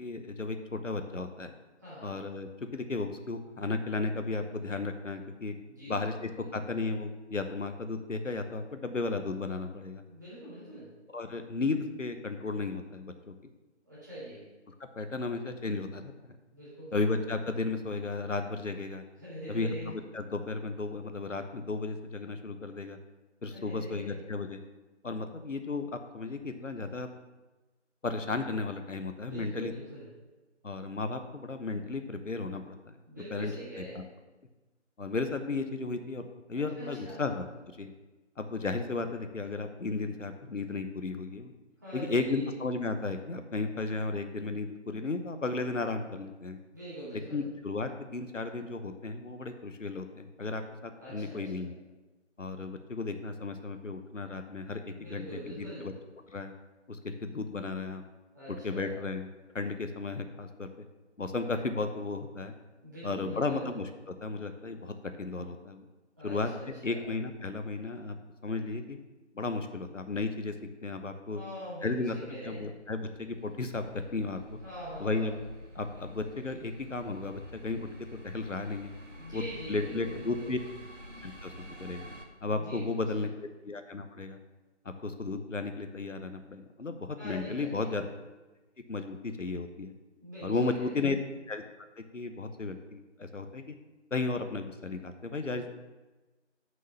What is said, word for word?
कि जब एक छोटा बच्चा होता है और चूँकि देखिए उसको खाना खिलाने का भी आपको ध्यान रखना है क्योंकि बाहरी चीज़ तो खाता नहीं है वो, या तो माँ का दूध पिएगा या तो आपको डब्बे वाला दूध बनाना पड़ेगा। और नींद पे कंट्रोल नहीं होता है बच्चों की, उसका पैटर्न हमेशा चेंज होता रहता है। कभी बच्चा आपका दिन में सोएगा, रात भर जगेगा, कभी आपका बच्चा दोपहर में दो ब मतलब रात में दो बजे से जगना शुरू कर देगा, फिर सुबह सोएगा छह बजे। और मतलब ये जो आप समझिए कि इतना ज़्यादा परेशान करने वाला टाइम होता है मेंटली, और माँ-बाप को बड़ा मेंटली प्रिपेयर होना पड़ता है, जो पेरेंट्स होते हैं खास तौर पे। और मेरे साथ भी ये चीज़ हुई थी और कई बार बड़ा गुस्सा आता था सोचिए। अब ज़ाहिर-सी बात है देखिए, अगर आप तीन दिन से आपकी नींद नहीं पूरी हुई है, देखिए एक दिन तो समझ में आता है कि आप कहीं फँस जाएँ और एक दिन में नींद पूरी नहीं है तो आप अगले दिन आराम कर लेते हैं। लेकिन शुरुआत के तीन चार दिन जो होते हैं वो बड़े क्रूशियल होते हैं। अगर आपके साथ अन्य कोई नहीं है और बच्चे को देखना समय-समय पे उठना, रात में हर एक एक घंटे के बीच में बच्चा उठ रहा है, उसके लिए दूध बना रहे हैं आप, उठ के बैठ रहे हैं, ठंड के समय है ख़ास तौर पे, मौसम का भी बहुत वो होता है और बड़ा मतलब मुश्किल होता है, मुझे लगता है ये बहुत कठिन दौर होता है वो। शुरुआत के एक महीना, पहला महीना आप समझ लीजिए कि बड़ा मुश्किल होता है, आप नई चीज़ें सीखते हैं, अब आपको ज़ाहिर-सी बात है ना कि अब चाहे बच्चे की पोटी साफ़ करनी हो आपको, तो भाई अब अब अब बच्चे का एक ही काम होगा, बच्चा कहीं उठ के तो टहल रहा नहीं है, वो लेटे-लेटे दूध पिए घंटा सूसू करेगा। अब आपको वो बदलने के लिए तैयार रहना पड़ेगा, आपको उसको दूध पिलाने के लिए तैयार रहना पड़ेगा। मतलब बहुत मेंटली बहुत ज़्यादा एक मजबूती चाहिए होती है और वो मजबूती नहीं रहती, ज़ाहिर-सी बात है कि बहुत से व्यक्ति ऐसा होता है कि कहीं और अपना गुस्सा निकालते हैं। भाई ज़ाहिर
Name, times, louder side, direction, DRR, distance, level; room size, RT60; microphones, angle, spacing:
voice 1, 0.0-1.5 2.0-5.5 5.9-10.0 11.1-13.3 14.9-16.4 16.9-19.0 19.5-23.0 23.4-24.6 25.0-27.1 28.0-29.7 30.6-32.8 33.3-33.5 35.0-37.4 37.8-37.9 38.4-41.5 41.9-46.6 47.3-51.7 52.4-55.9 56.3-56.5 56.9-58.0 58.6-59.3 59.5-60.7 61.2-62.5 63.0-65.8 66.2-66.5 66.8-68.2 68.4-69.0 69.3-70.5 70.8-71.4 71.8-72.1 72.4-74.4 75.0-75.3 75.7-78.9 79.3-80.6 81.2-82.1 82.4-84.4 84.8-88.0 88.9-89.9 90.4-91.2 91.5-91.6 92.0-93.8 94.1-95.7, left 3 dB, 85° left, 8 dB, 1.0 m, -34 dB
voice 2, 1.8-2.1 5.7-6.7 10.0-10.9 13.8-14.5 16.5-17.0 19.2-19.9 23.5-24.2 29.2-30.1 33.1-34.0 36.5-37.2 41.8-42.6 46.7-47.4 51.0-51.7 55.0-55.9 58.3-58.9 62.8-63.6 66.2-67.0 71.3-72.6 74.6-75.3 79.2-80.5 82.5-83.3 87.2-87.9 90.2-91.0, equal, 15° right, -10 dB, 2.4 m, -43 dB
sound 1, 72.7-82.2, equal, 85° right, 1.5 m, -49 dB
6.3 x 5.6 x 7.2 m, 1.2 s
figure-of-eight pair, 170°, 37 cm